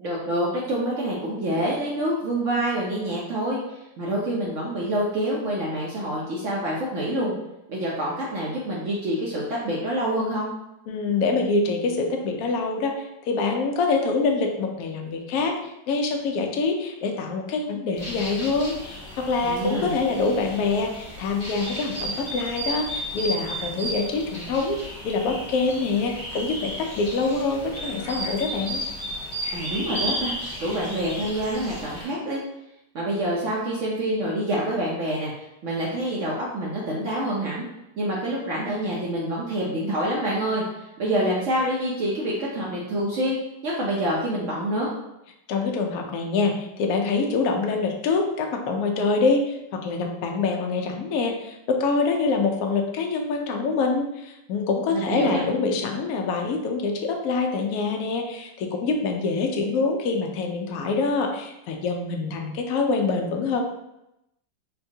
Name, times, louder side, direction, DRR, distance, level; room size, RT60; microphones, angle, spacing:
voice 1, 0.0-7.3 7.7-10.5 19.4-19.9 29.5-30.3 30.6-32.4 32.9-35.3 35.6-37.6 38.0-43.4 43.6-44.9 54.9-55.5, right 1 dB, 70° right, -5 dB, 0.7 m, -27 dB
voice 2, 10.9-28.8 45.5-63.6, left 4 dB, 70° left, 3 dB, 0.9 m, -25 dB
sound 1, 18.0-32.0, equal, 30° left, 1.4 m, -34 dB
4.3 x 2.2 x 2.7 m, 0.87 s
omnidirectional pair, 2.0 m